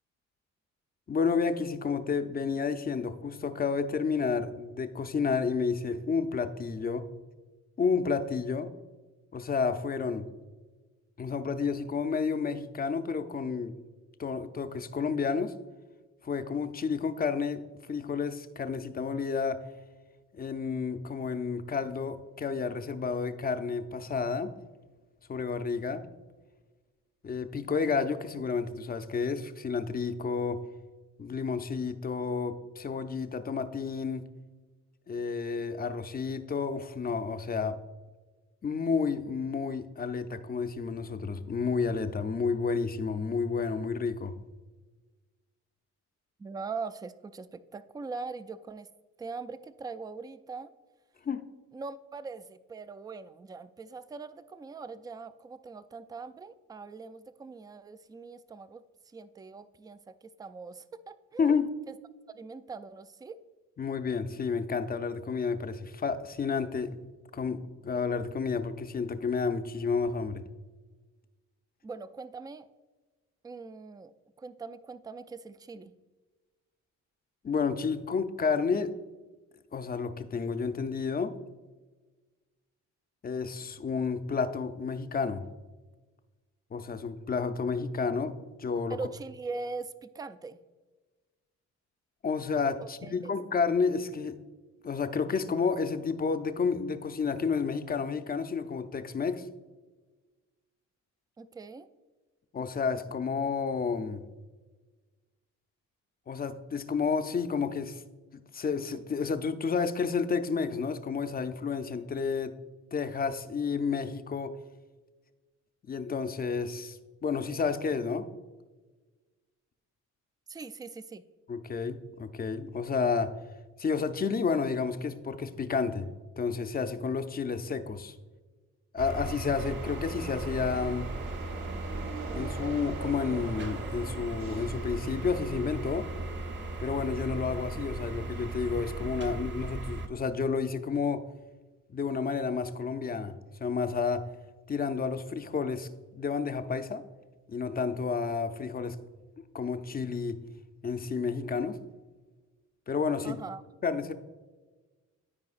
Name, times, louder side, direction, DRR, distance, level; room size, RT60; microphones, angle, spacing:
voice 1, 1.1-7.1 7.8-8.7 9.3-10.3 11.2-13.7 14.2-15.5 16.2-17.6 17.9-19.6 20.3-24.5 25.3-26.1 27.2-30.6 31.2-34.2 35.1-37.8 38.6-44.3 51.2-51.5 61.4-61.7 63.8-67.0 67.3-70.4 77.4-78.9 79.7-81.3 83.2-85.5 86.7-89.0 92.2-94.4 94.8-99.4 102.5-104.2 106.3-108.0 108.5-112.5 112.9-114.5 115.9-118.3 121.5-123.3 123.8-126.1 126.4-128.1 128.9-131.1 132.3-136.1 136.8-141.2 141.9-144.2 144.7-147.0 147.5-149.0 149.5-150.4 150.8-151.8 152.9-153.4 153.8-154.1, left 5 dB, 30° left, 9 dB, 0.6 m, -31 dB
voice 2, 46.4-48.9 49.2-50.7 51.7-61.6 61.9-62.0 62.3-63.4 71.8-72.7 73.4-75.9 88.9-90.6 92.8-93.4 101.4-101.9 120.5-121.2 153.2-153.6, right 4 dB, 15° right, 13 dB, 0.3 m, -41 dB
sound 1, 129.0-140.1, right 2 dB, 40° right, 0.8 m, -37 dB
sound 2, 129.5-139.2, right 4 dB, 60° right, 1.7 m, -43 dB
13.5 x 4.7 x 2.5 m, 1.3 s
cardioid pair, 90°, 30 cm